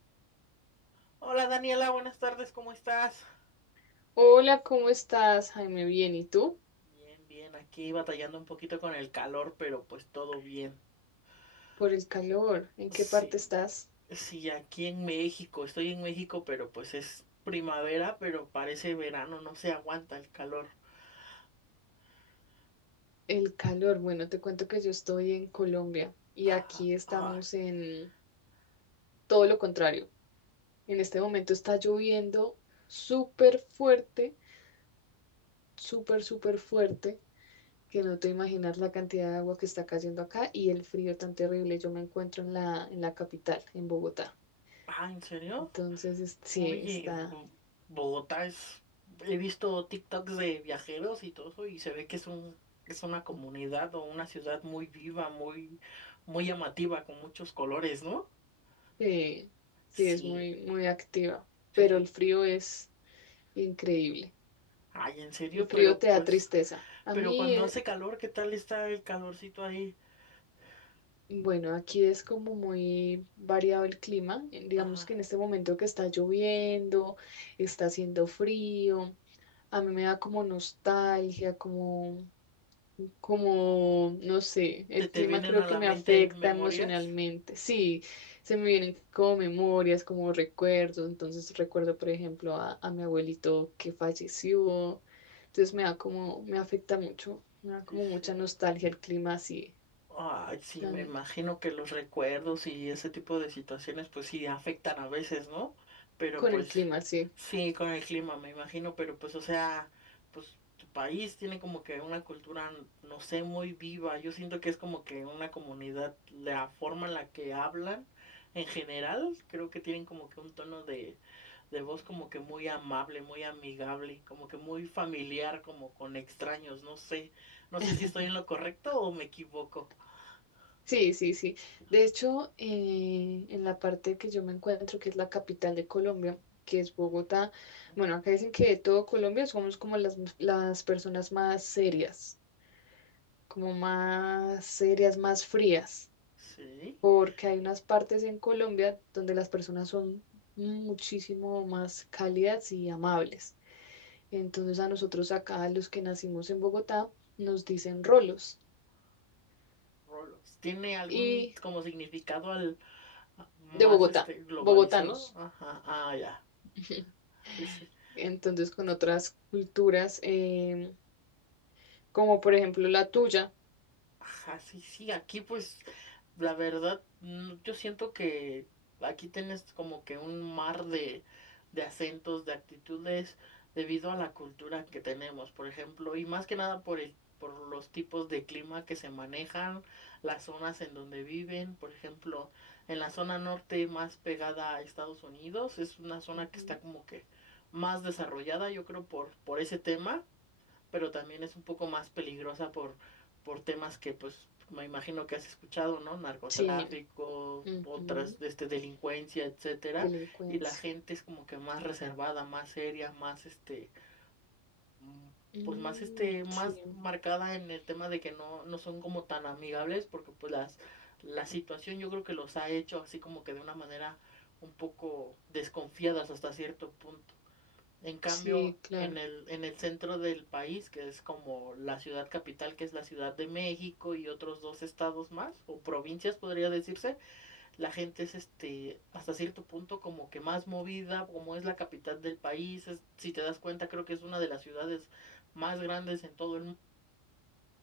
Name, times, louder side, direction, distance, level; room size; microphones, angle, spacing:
voice 1, 1.2-3.4 7.0-10.8 11.3-11.8 12.9-13.3 14.1-21.5 22.1-22.3 26.4-26.8 27.1-27.4 28.0-28.2 44.9-46.1 46.5-47.5 47.9-48.8 49.1-52.6 52.9-58.3 59.9-60.4 61.7-62.0 64.9-66.2 66.7-70.9 74.7-75.1 85.0-86.9 97.9-98.5 100.1-106.8 107.4-130.7 137.9-138.0 146.4-146.9 160.1-163.2 163.6-164.0 164.3-166.4 167.4-168.2 174.2-178.6 179.0-187.1 187.4-200.2 200.7-214.3 215.0-215.3 215.6-227.2 228.0-228.7 229.0-246.7, right 1 dB, 10° left, 0.6 m, -39 dB
voice 2, 4.2-6.5 11.8-13.8 23.3-26.1 26.4-28.1 29.3-30.0 30.9-32.5 32.9-34.6 35.8-37.2 37.5-37.6 37.9-44.3 44.7-44.8 45.7-47.3 59.0-59.5 60.0-61.4 61.8-62.8 63.1-64.3 65.5-67.7 71.3-79.1 79.7-82.3 83.0-99.6 100.8-101.1 106.4-107.3 127.8-128.1 130.9-136.4 136.7-142.3 143.6-146.0 147.0-150.2 150.6-157.1 157.4-158.5 161.1-161.5 163.7-164.2 164.6-165.3 166.8-167.0 167.4-167.8 168.1-170.9 171.8-173.5 196.3-196.8 206.5-206.9 207.6-208.4 210.0-210.8 215.5-216.3 216.7-216.8 228.3-229.1, left 6 dB, 70° left, 0.8 m, -30 dB
2.0 x 2.0 x 2.9 m
omnidirectional pair, 1.3 m